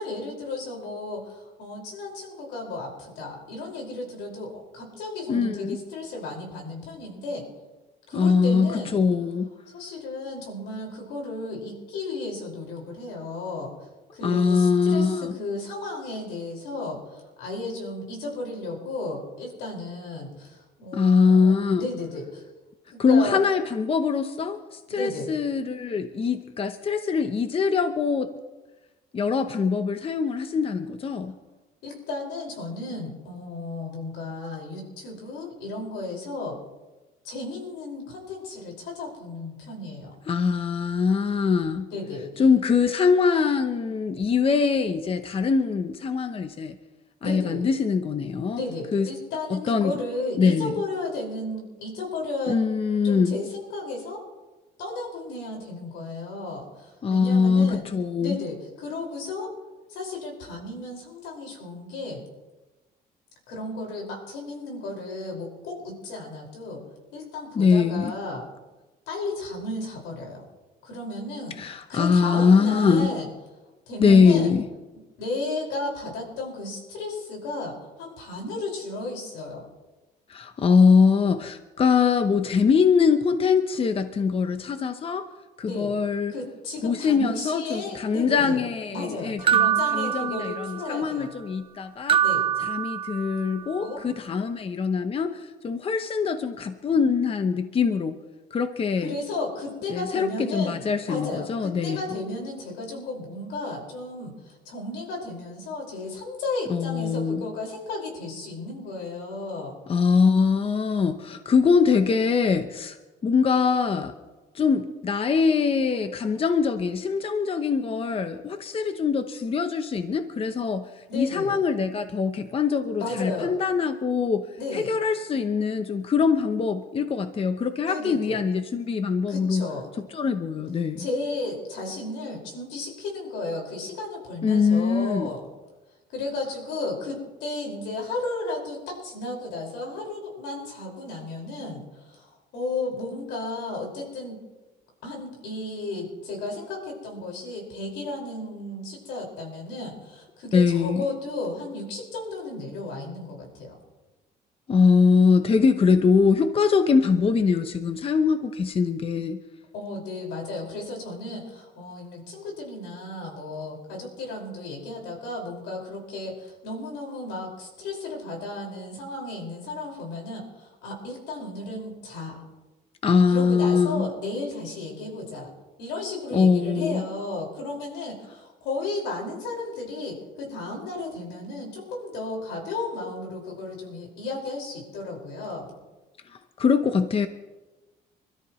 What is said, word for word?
예를 들어서 뭐 어 친한 친구가 뭐 "아프다." 이런 얘기를 들어도 어 갑자기 저는 되게 음. 스트레스를 많이 받는 편인데 그럴 아 그쵸. 때는 사실은 정말 그거를 잊기 위해서 노력을 해요. 그 스트레스 아. 그 상황에 대해서 아예 좀 잊어버리려고 일단은 어 아. 네네네. 그럼 그러니까 하나의 방법으로써 네네. 스트레스를 이 그러니까 스트레스를 잊으려고 여러 방법을 사용을 하신다는 거죠? 일단은 저는 어 뭔가 유튜브 이런 거에서 재밌는 콘텐츠를 찾아보는 편이에요. 아. 네네. 좀 그 상황 이외에 이제 다른 상황을 이제 아예 네네. 만드시는 거네요. 네네. 그 스 일단은 어떤 그거를 네. 잊어버려야 되는 잊어버려야 좀 제 음. 생각에서 떠나보내야 되는 거예요. 아 왜냐하면은 그쵸. 네네. 그러고서 사실은 밤이면 상당히 좋은 게 그런 거를 막 재밌는 거를 뭐 꼭 웃지 않아도 일단 네. 보다가 빨리 잠을 자 버려요. 그러면은 그다음 아. 날 되면은 네. 내가 받았던 그 스트레스가 한 반으로 줄어 있어요. 아. 그러니까 뭐 재미있는 콘텐츠 같은 거를 찾아서 네. 그걸 그 지금 보시면서 좀 당시에 네네네. 당장의 맞아요. 예 그런 당장에 감정이나 그거를 이런 풀어야 상황을 돼요. 좀 잊다가 네. 잠이 들고 어? 그다음에 일어나면 좀 훨씬 더 좀 가뿐한 느낌으로 그렇게 그래서 이제 그때가 새롭게 좀 되면은 맞이할 수 있는 맞아요. 거죠? 그때가 네. 되면은 제가 쪼끔 뭔가 좀 정리가 되면서 제 삼 자의 입장에서 어. 그거가 생각이 될 수 있는 거예요. 아. 그건 되게 뭔가 좀 나의 감정적인 심정적인 걸 확실히 좀 더 줄여줄 수 있는 그래서 이 네네. 상황을 내가 더 객관적으로 잘 맞아요. 판단하고 해결할 네. 수 있는 좀 그런 방법일 것 같아요. 그렇게 하기 위한 네네네. 이제 준비 방법으로 그쵸. 적절해 보여요. 네. 제 자신을 준비시키는 거예요, 그 시간을 음. 벌면서. 그래 가지고 그때 인제 하루라도 딱 지나고 나서 하루만 자고 나면은 어 뭔가 어쨌든 한 이 제가 생각했던 것이 백 이라는 숫자였다면은 그게 네. 적어도 한 육십 정도는 내려와 있는 것 같아요. 어 되게 그래도 효과적인 방법이네요, 지금 사용하고 계시는 게. 어 네 맞아요. 그래서 저는 어 이런 친구들이나 뭐 가족들이랑도 얘기하다가 뭔가 그렇게 너무너무 막 스트레스를 받아 하는 상황에 있는 사람을 보면은 "아 일단 오늘은 자. 그러고 아. 나서 내일 다시 얘기해 보자." 이런 식으로 얘기를 어. 해요. 그러면은 거의 많은 사람들이 그다음 날이 되면은 쪼끔 더 가벼운 마음으로 그거를 좀 이 이야기할 수 있더라고요. 그럴 것 같아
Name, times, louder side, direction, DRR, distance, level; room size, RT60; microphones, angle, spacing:
voice 1, 0.0-7.4 8.1-8.9 9.7-22.4 22.9-23.4 24.9-25.3 31.8-36.6 37.2-40.2 41.9-42.4 47.2-47.6 48.5-52.6 53.0-54.2 54.8-57.8 58.2-59.5 59.9-62.3 63.5-66.8 67.1-68.5 69.1-70.4 70.8-73.3 73.9-74.5 75.2-79.7 85.7-85.9 86.3-88.6 88.9-91.3 92.2-92.5 93.8-94.0 99.0-109.8 121.1-121.6 123.0-123.5 124.6-124.9 127.8-128.4 129.3-129.9 131.0-135.5 136.1-144.4 145.0-153.8 159.7-172.4 173.3-175.5 175.8-185.8, left 2 dB, 90° left, 0 dB, 5.5 m, -34 dB
voice 2, 5.3-5.8 8.1-9.5 14.2-15.4 20.9-21.9 23.0-28.3 29.1-31.3 40.3-41.9 42.4-46.7 47.2-48.6 48.9-49.1 49.5-49.9 50.4-50.7 52.5-53.4 57.0-58.4 67.6-68.1 71.6-73.1 74.0-74.6 80.3-85.3 85.6-86.3 86.8-92.2 92.6-98.2 98.5-99.1 99.9-102.0 106.7-107.4 109.9-113.0 113.2-114.1 114.5-124.5 124.7-129.7 130.1-131.0 134.4-135.3 150.5-151.0 154.7-159.4 173.0-174.1 176.3-177.0 186.6-187.3, left 5 dB, 35° left, 9 dB, 0.9 m, -23 dB
sound 1, 89.5-90.9 92.1-93.5, right 9 dB, 30° right, 0.5 m, -24 dB
27.0 x 13.5 x 3.2 m, 1.2 s
cardioid pair, 110°, 17 cm